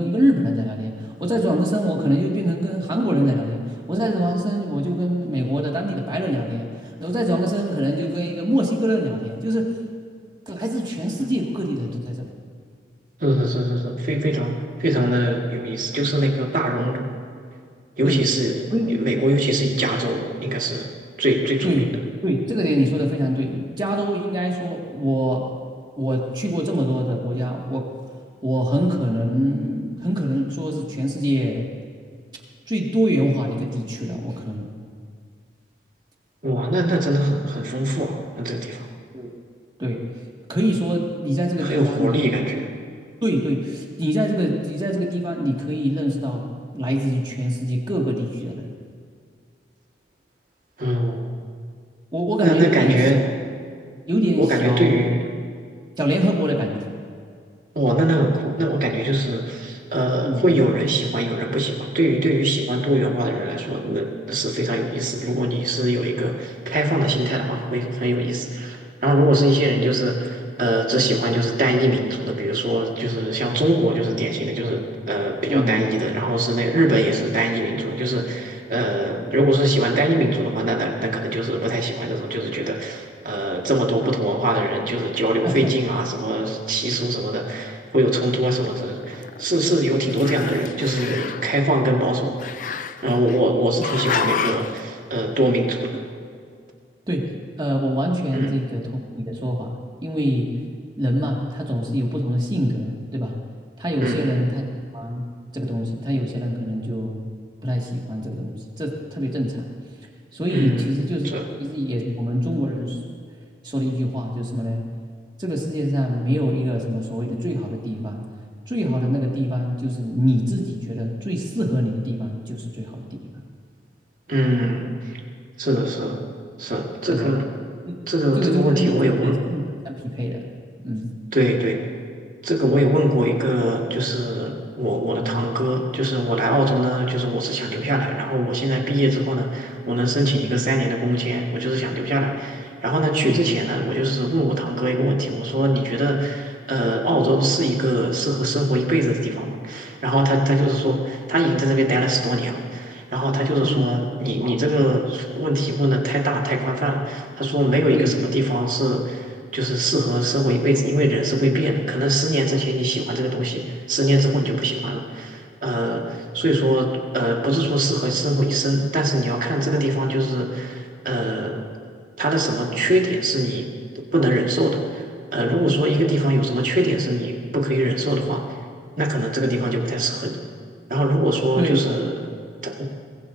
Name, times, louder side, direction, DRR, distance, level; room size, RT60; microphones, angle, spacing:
voice 1, 0.0-9.7 10.5-12.3 18.0-18.3 18.7-19.0 21.6-21.9 22.2-25.5 26.0-27.9 28.4-31.7 32.7-34.7 39.1-39.3 39.8-40.0 40.5-42.2 42.5-42.7 43.2-46.4 46.7-48.7 52.1-53.0 54.1-55.0 56.0-56.9 60.2-60.4 75.5-75.8 79.2-79.3 85.4-85.7 97.1-97.3 97.6-99.7 100.0-100.5 101.0-103.3 103.8-104.7 104.9-105.2 105.5-107.2 107.6-109.7 110.3-111.3 111.6-113.0 113.6-114.8 115.4-118.2 118.7-123.1 127.1-127.3 127.9-128.0 128.4-130.4 130.8-131.1 135.2-135.4 140.3-140.6 143.2-143.5 153.6-153.9 157.9-158.1 181.6-181.8, equal, 25° right, -1 dB, 2.1 m, -24 dB
voice 2, 13.2-17.1 18.0-18.6 18.9-20.9 21.2-22.0 36.4-38.9 41.6-42.7 50.8-51.2 52.4-53.2 54.4-55.3 57.8-96.0 98.3-98.5 104.0-104.4 110.5-110.9 111.2-111.5 124.3-125.2 125.6-126.2 126.6-127.5 128.1-129.4 131.3-131.8 132.4-171.6 172.2-173.7 174.1-175.1 175.3-178.4 179.0-180.4 180.9-182.3 182.6-182.8, right 1 dB, 50° right, 1 dB, 1.9 m, -22 dB
Growling, 88.6-89.8 90.1-91.5 92.4-93.4 93.8-94.8, left 6 dB, 45° left, 0.4 m, -29 dB
23.0 x 20.0 x 2.7 m, 2.1 s
head